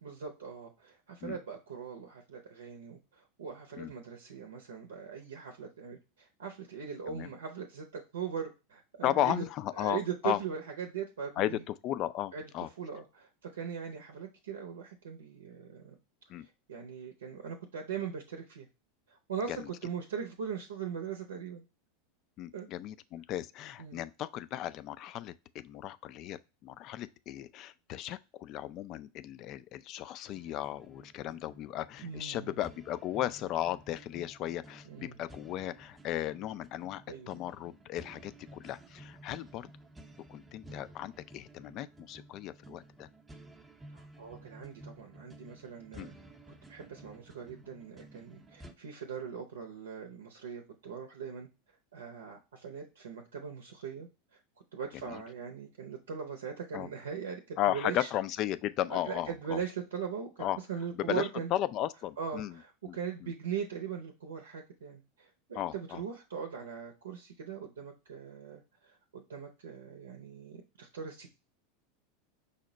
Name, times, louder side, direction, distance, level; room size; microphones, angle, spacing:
voice 1, 0.0-9.4 9.7-11.6 12.3-16.0 16.4-18.7 19.1-21.6 22.5-22.7 23.8-24.0 32.0-32.6 34.8-35.2 37.1-37.4 43.9-46.1 46.7-51.5 51.9-54.4 54.7-58.1 58.9-61.5 62.2-71.3, right 7 dB, 85° right, 0.6 m, -40 dB
voice 2, 9.0-10.4 11.4-12.7 16.3-16.5 19.5-19.6 22.4-39.7 40.3-43.1 46.0-46.1 55.1-55.2 56.7-56.9 57.6-59.6 60.4-60.6 60.9-62.5 62.9-63.0 63.2-63.3 65.6-66.0, left 13 dB, 45° left, 0.3 m, -35 dB
sound 1, 30.3-48.7, right 1 dB, 10° right, 0.6 m, -54 dB
5.3 x 2.1 x 3.8 m
hypercardioid pair, 95°, 0 cm